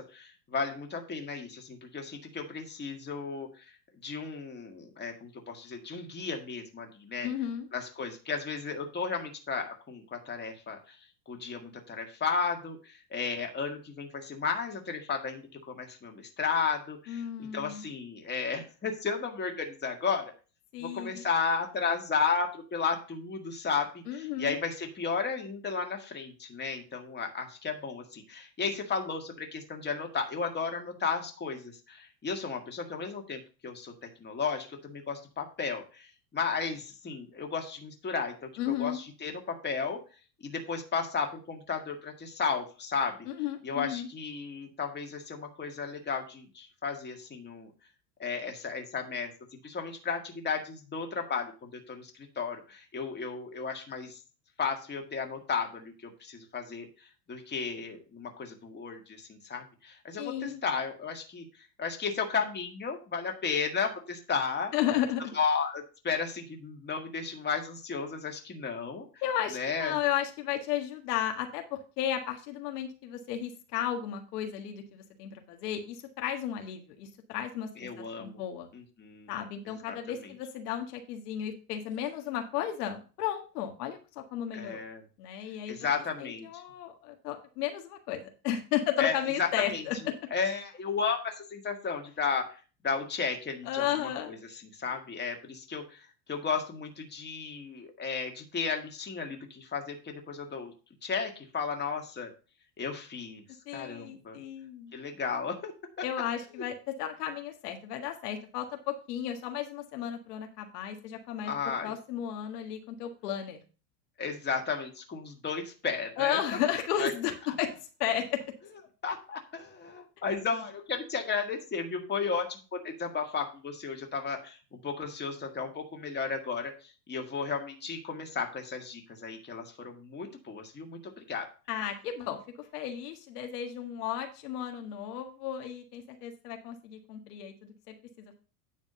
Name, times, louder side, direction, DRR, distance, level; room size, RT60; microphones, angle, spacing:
voice 1, 0.0-3.5 4.0-7.3 7.7-11.0 11.3-17.2 17.5-20.3 20.8-33.9 34.2-40.0 40.4-43.2 43.6-47.7 48.2-49.3 49.6-52.1 52.4-54.2 54.6-56.9 57.3-61.5 61.8-64.7 65.3-69.1 69.5-70.0 77.8-78.4 78.7-79.3 79.7-80.3 84.5-85.0 85.7-86.5 89.0-92.5 92.8-100.7 101.0-102.3 102.8-103.4 103.7-104.4 104.9-105.7 111.4-111.9 114.2-116.4 116.9-117.1 119.0-126.7 127.1-131.5, left 5 dB, 20° left, 4 dB, 1.9 m, -34 dB
voice 2, 7.2-7.7 17.1-17.8 20.7-21.2 24.1-24.6 38.6-39.0 43.3-44.1 60.2-60.6 64.7-65.3 69.2-78.7 79.3-84.8 85.2-85.9 86.2-90.0 93.6-94.3 103.7-104.9 106.0-111.5 111.8-113.6 116.2-117.7 118.0-118.4 131.7-132.4 132.7-137.5 137.9-138.4, left 10 dB, 70° left, 5 dB, 1.6 m, -34 dB
9.7 x 3.5 x 6.8 m, 0.35 s
hypercardioid pair, 110°, 48 cm